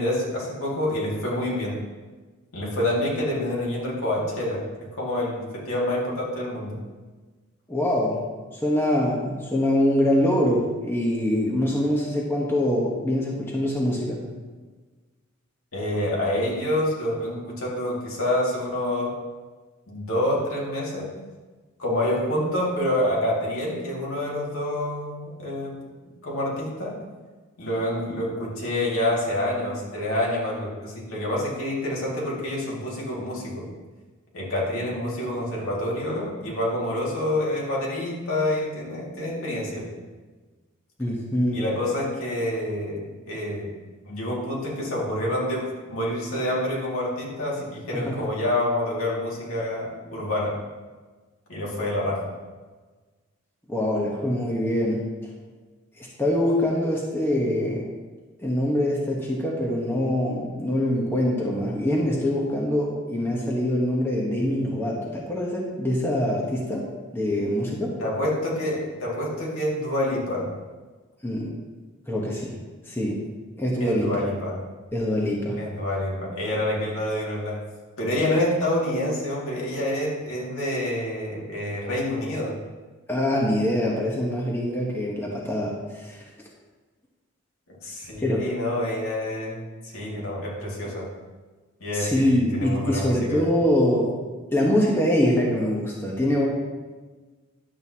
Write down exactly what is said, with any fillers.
Hace hace poco y le fue muy bien. Le fue tan bien que terminaron yendo al Coachella, que es como el festival más importante del mundo. Wow, suena, suena un gran logro y más o menos hace cuánto vienes escuchando esa música. Eh, a ellos los vengo escuchando quizás hace unos dos, tres meses, como a ellos juntos, pero a Catriel, que es uno de los dos eh, como artista, lo, lo escuché ya hace años, hace tres años. Cuando- sí, lo que pasa es que es interesante porque ellos son músicos músicos. Eh, Catriel es músico de conservatorio y Paco Moroso es baterista y tiene, tiene experiencia. Y Ujú. la cosa es que eh, llegó un punto en que se aburrieron de morirse de hambre como artistas y dijeron como ya vamos a tocar música urbana. Y no fue de la raja. Wow, le fue muy bien. Estaba buscando este, el nombre de esta chica, pero no, no lo encuentro. Más bien estoy buscando y me ha salido el nombre de Demi Lovato. ¿Te acuerdas de esa, de esa artista de música? Te apuesto que, te apuesto que es Dua Lipa. Mm, creo que sí. Sí, es Dua Es Dua Lipa. Lipa. Es Dua Lipa. Es Dua Lipa. Ella era la que no de verdad. Pero ella no es estadounidense, hombre. Ella es, es de eh, Reino Unido. Ah, ni idea, parece más gringa que la patada. Pero Sí, no, ella es. Sí, no, es preciosa. Y, es- y sí, tiene muy y, y buena sobre música. todo la música de ella es la que me gusta. Tiene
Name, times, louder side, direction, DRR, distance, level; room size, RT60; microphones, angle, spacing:
voice 1, 0.0-1.8 2.5-4.6 5.0-6.8 15.7-19.1 19.9-21.1 21.8-27.0 27.6-33.7 34.3-39.9 41.5-43.7 44.0-50.5 51.5-52.3 68.0-70.5 73.8-74.6 75.6-77.6 78.0-82.6 87.8-91.1 91.8-93.4, left 1 dB, 75° left, -4 dB, 2.2 m, -27 dB
voice 2, 7.7-8.2 8.5-14.2 41.0-41.6 47.9-48.2 53.7-55.0 56.0-57.8 58.4-66.8 67.1-67.9 71.2-71.5 72.1-72.6 72.9-73.2 73.6-74.1 74.9-75.6 83.1-86.2 88.2-88.4 91.9-94.1 94.5-96.5, left 1 dB, 10° left, -3 dB, 1.1 m, -24 dB
10.5 x 8.0 x 2.8 m, 1.3 s
head